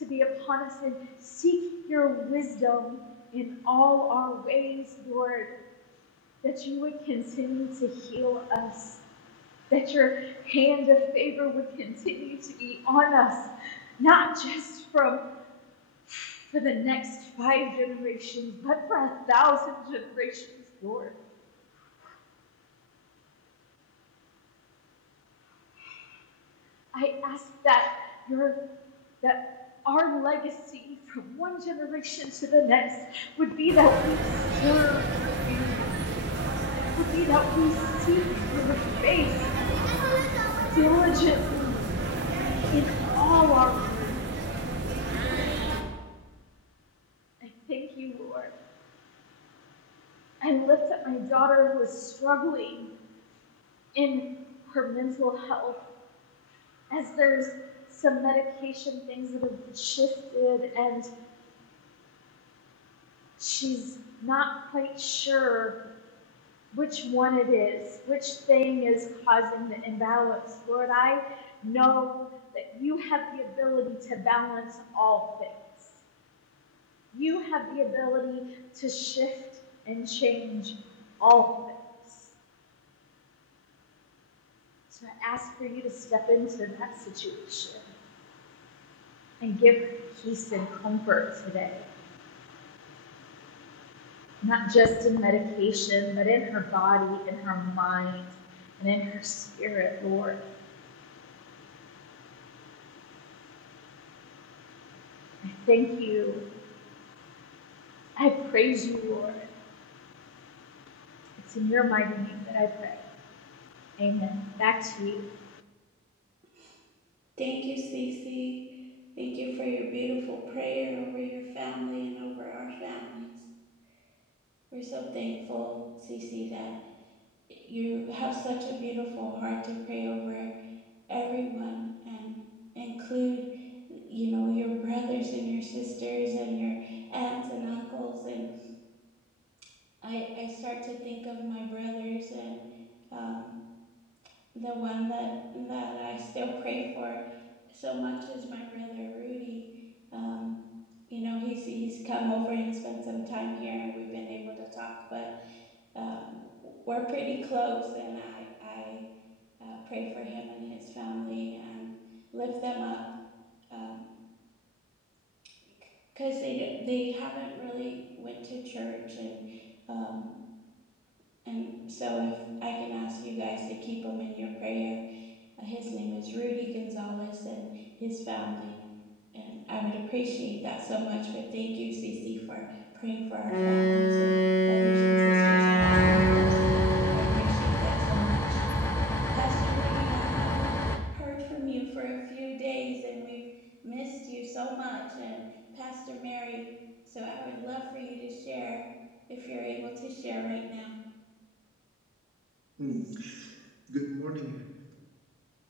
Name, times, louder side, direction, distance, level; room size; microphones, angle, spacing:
voice 1, 0.0-1.0 1.4-3.0 3.3-5.5 6.4-8.8 9.7-15.3 16.1-20.5 20.8-21.1 25.8-26.1 26.9-28.7 29.2-29.5 29.8-34.2 34.6-35.9 36.8-37.8 38.1-39.4 40.6-41.9 42.7-44.2 47.4-48.5 50.4-52.9 53.9-54.3 54.7-55.8 56.9-57.6 58.0-61.1 63.4-63.9 64.2-65.8 66.7-71.3 71.6-75.5 77.1-78.4 78.8-79.5 79.9-80.8 81.2-81.6 85.0-87.9 89.4-98.3 98.8-115.5, left 5 dB, 70° left, 0.4 m, -27 dB
sound 1, 33.7-45.8, right 2 dB, 50° right, 0.8 m, -29 dB
voice 2, 117.4-118.9 119.2-123.3 124.7-126.7 127.7-130.7 131.1-132.4 132.7-138.7 140.0-142.8 143.1-143.5 144.5-147.4 147.7-149.8 150.1-150.5 151.1-159.0 159.6-161.9 162.3-163.0 163.7-164.1 166.1-170.4 171.4-178.8 179.3-184.4 184.6-188.6 189.3-193.4 193.8-195.4 195.7-196.7 197.1-198.8 199.3-201.0, equal, 30° right, 1.5 m, -36 dB
Wind instrument woodwind instrument, 183.5-187.5, right 1 dB, 35° left, 1.1 m, -24 dB
sound 2, 185.8-191.0, left 1 dB, 10° left, 0.6 m, -28 dB
voice 3, 202.8-204.9, right 1 dB, 85° right, 2.0 m, -37 dB
15.0 x 8.2 x 2.7 m
head